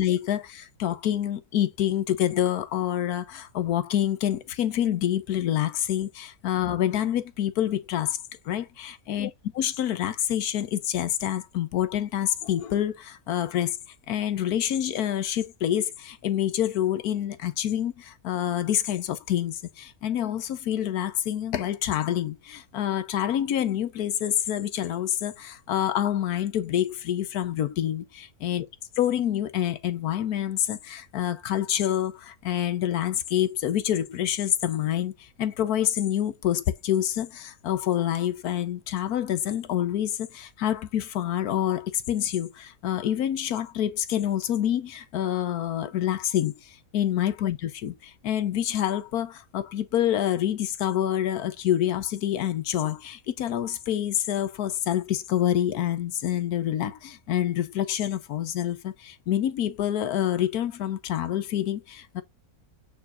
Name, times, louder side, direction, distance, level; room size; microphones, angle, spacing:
voice 1, 0.0-8.2 8.4-9.3 9.6-13.8 14.1-28.7 29.0-62.2, left 11 dB, 85° left, 1.3 m, -27 dB
8.6 x 4.5 x 2.5 m
omnidirectional pair, 1.6 m